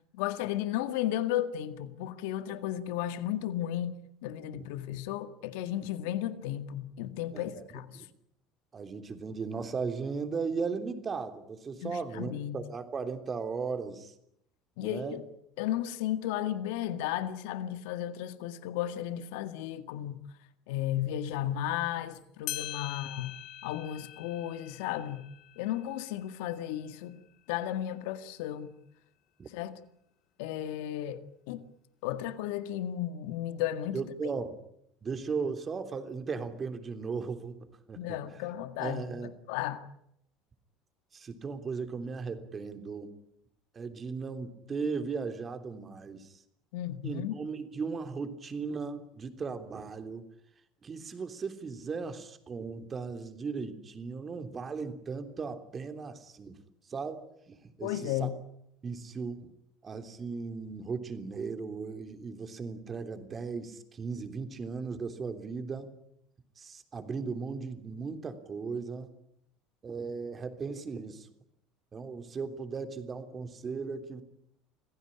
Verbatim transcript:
Gostaria de não vender o meu tempo, porque outra coisa que eu acho muito ruim da vida de professor é que a gente vende o tempo, e o tempo é escasso. A gente vende nossa agenda e é limitado. Você só aguenta Justamente. dar quarenta horas, E aí né? eu não sinto a liberdade, sabe, de fazer outras coisas que eu gostaria de fazer, como eh, viajar mais, programar algumas coisas, sabe? Eu não consigo fazer isso, dada a minha profissão, certo? Eh, e outra coisa que me dói muito Eu também. tô, deixa eu só fa- interrompendo de novo. Não, fica à vontade, pode falar. Se tem uma coisa que eu me arrependo é de não ter viajado mais, em Uhum. nome de uma rotina de trabalho que, se você fizer as contas direitinho, não vale tanto a pena assim, sabe? Pois Esse é. sacrifício assim rotineiro e e você entrega dez, quinze, vinte anos da sua vida s- abrindo mão de muita coisa. É, repense isso. Então, se eu puder te dar um conselho, é que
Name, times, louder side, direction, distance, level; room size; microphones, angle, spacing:
voice 1, 0.1-8.0 11.8-12.5 14.8-15.2 15.6-20.2 20.7-25.3 25.6-27.2 27.5-28.7 29.5-29.7 30.4-31.2 31.5-31.6 32.0-34.0 37.9-39.0 39.5-39.8 46.7-47.4 57.8-58.4, left 12 dB, 80° left, 1.8 m, -34 dB
voice 2, 7.3-7.6 7.9-8.0 8.7-14.1 14.8-15.2 29.4-29.5 33.9-34.5 35.0-38.2 38.8-39.3 41.1-43.1 43.7-46.4 47.0-50.3 50.8-56.6 56.9-58.3 58.8-59.5 59.8-65.9 66.6-69.1 69.8-71.3 71.9-74.2, right 5 dB, 30° right, 3.3 m, -37 dB
sound 1, 22.1-22.2 22.5-27.6, left 14 dB, 60° left, 2.0 m, -44 dB
26.0 x 16.5 x 10.0 m
supercardioid pair, 115°, 0 cm